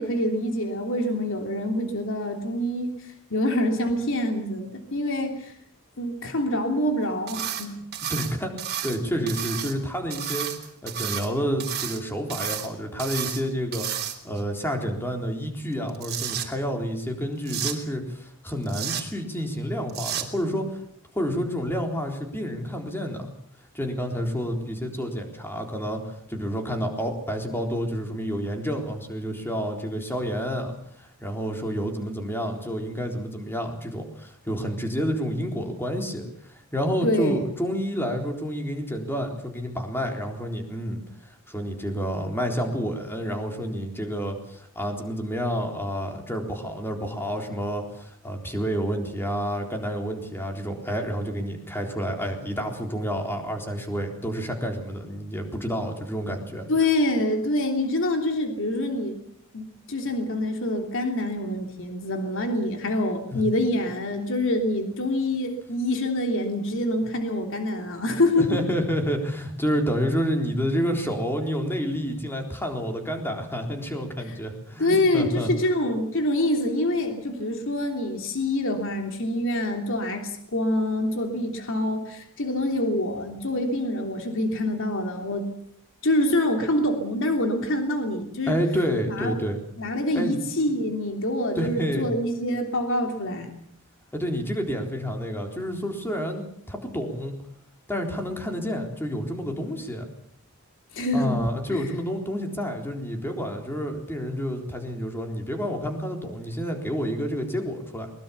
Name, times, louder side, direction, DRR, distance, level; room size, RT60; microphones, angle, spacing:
voice 1, 0.0-2.9 3.3-5.5 6.0-7.7 37.0-37.4 56.7-59.1 59.5-68.5 74.8-85.5 86.0-88.6 89.0-89.3 89.8-93.5 100.9-101.4 101.7-101.8, left 1 dB, 60° left, 4 dB, 3.2 m, -26 dB
sound 1, 7.3-7.7 7.9-9.0 9.3-9.7 10.1-11.3 11.6-12.0 12.3-12.7 13.0-13.4 13.7-14.4 15.7-16.5 17.5-17.8 18.7-19.0 19.9-20.3, right 10 dB, 50° right, 3.1 m, -31 dB
voice 2, 8.1-10.5 10.8-20.8 21.1-23.3 23.7-30.7 31.0-41.0 41.5-56.7 63.3-63.4 68.4-75.5 88.5-89.6 90.1-90.4 90.6-90.7 91.6-92.1 94.1-97.3 97.9-100.1 101.1-108.1, equal, 10° left, 3 dB, 3.8 m, -29 dB
23.0 x 21.0 x 7.2 m, 0.70 s
head